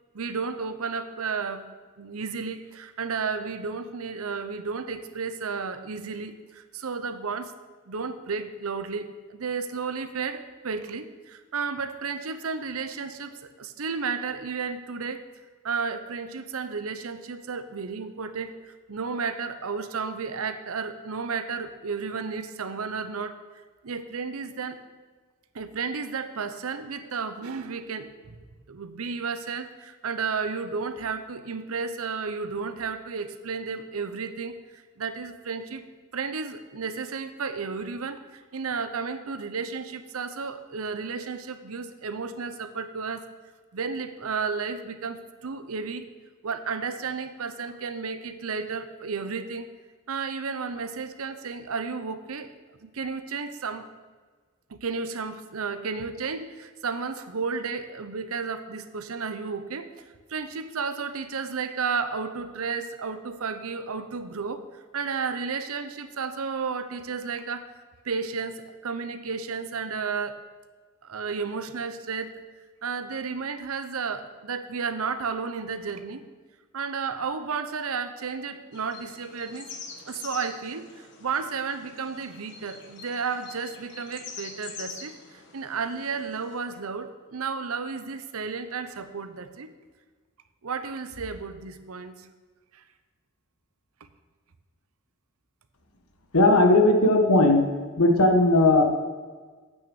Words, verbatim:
we don't open up uh, easily, and uh, we don't need, uh, we don't express uh, easily. So the bonds don't break loudly, they slowly fade quietly. Uh, but friendships and relationships still matter even today. Uh, friendships and relationships are very important, no matter how strong we act, or no matter everyone needs someone or not. A friend is then a friend is that person with uh, whom we can be yourself, and uh, you don't have to impress, uh, you don't have to explain them everything. That is friendship. Friend is necessary for everyone. In uh, coming to relationships also, uh, relationship gives emotional support to us. When li uh, life becomes too heavy, one understanding person can make it lighter for everything. Uh, even one message can saying, are you okay, can you change some can you some uh, can you change someone's whole day because of this question, are you okay. Friendships also teach us like uh, how to trust, how to forgive, how to grow. And uh, relationships also teach us like uh, patience, communications, and uh, uh, emotional strength. Uh, they remind us uh, that we are not alone in the journey. And uh, how bonds are uh, changed, not disappeared means, so I feel bonds haven't become the weaker, they have just become a greater, that's it. In earlier love was loud, now love is the silent and support, that's it. What you will say about these points? Yeah, I agree with your point, but some uh,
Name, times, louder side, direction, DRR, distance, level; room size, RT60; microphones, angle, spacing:
voice 1, 0.1-1.6 2.0-7.5 7.9-15.3 15.6-23.4 23.8-24.8 25.5-28.4 28.7-35.9 36.1-43.3 43.7-46.0 46.4-49.7 50.1-52.5 52.8-53.9 54.7-67.7 68.0-70.4 71.0-72.3 72.8-76.2 76.7-79.7 80.1-80.9 81.2-89.7 90.6-92.3 92.7-92.8, right 5 dB, 75° right, 10 dB, 0.7 m, -32 dB
sound 1, 78.7-86.6, left 5 dB, 50° left, 1.2 m, -44 dB
voice 2, 96.3-97.6 98.0-98.8, left 2 dB, 85° left, 4 dB, 1.2 m, -17 dB
8.8 x 6.0 x 7.0 m, 1.4 s
head